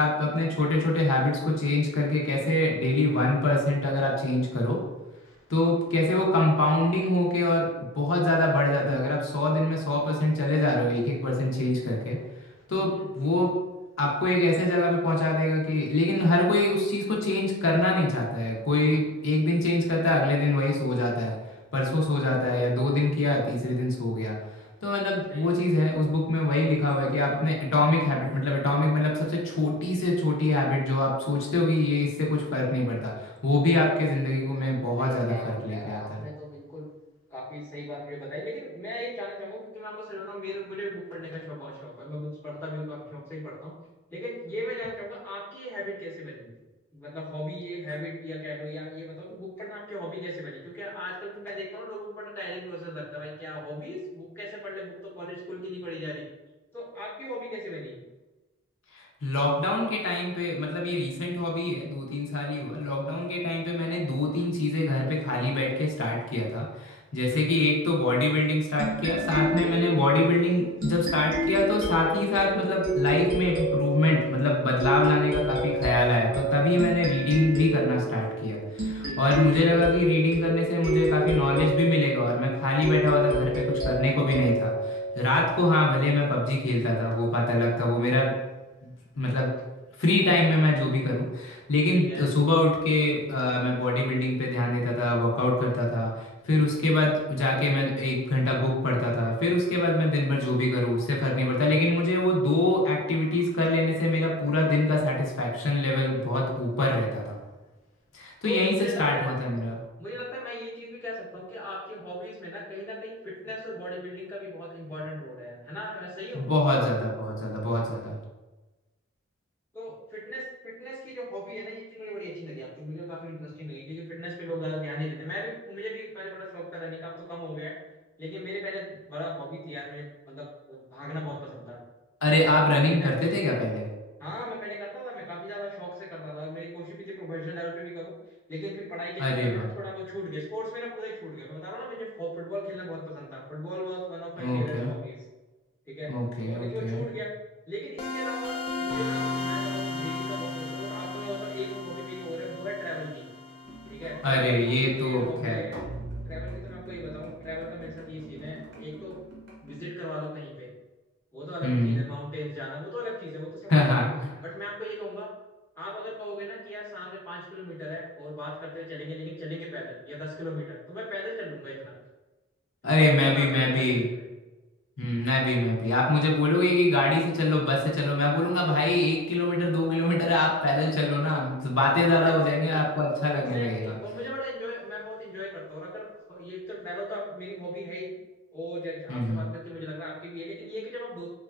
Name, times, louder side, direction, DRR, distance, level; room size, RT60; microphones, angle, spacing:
voice 1, 0.0-4.8 5.5-7.7 7.9-12.2 12.7-13.5 14.0-21.3 21.7-24.3 24.8-35.4 35.6-36.0 59.2-88.3 88.8-89.5 90.0-107.4 108.1-109.8 116.3-118.1 132.2-133.9 139.2-139.7 144.4-144.9 146.1-147.0 154.2-155.6 161.6-162.0 163.7-164.3 172.8-174.0 175.0-183.9 189.1-189.5, left 2 dB, 85° left, -1 dB, 0.6 m, -24 dB
voice 2, 12.7-13.1 25.3-25.7 34.8-36.9 37.3-43.7 44.1-46.5 46.9-56.3 56.7-58.0 67.3-67.7 79.0-79.4 90.2-90.6 91.9-92.2 108.4-109.3 110.0-116.5 119.7-127.7 128.2-131.8 132.3-133.3 134.2-138.1 138.5-145.2 145.9-146.1 146.4-147.3 147.7-153.3 153.9-155.9 156.3-159.2 159.6-160.7 161.3-165.3 165.8-171.9 172.8-174.3 182.0-182.9 183.3-188.1 188.5-191.3, left 1 dB, 10° left, -7 dB, 0.7 m, -37 dB
sound 1, 68.8-86.0, right 1 dB, 85° right, 1.1 m, -29 dB
sound 2, 148.0-154.6, left 3 dB, 30° left, 0.3 m, -34 dB
Mridangam in electroacoustic music, 153.6-159.9, right 1 dB, 55° right, 0.6 m, -42 dB
3.3 x 2.3 x 2.3 m, 1.1 s
head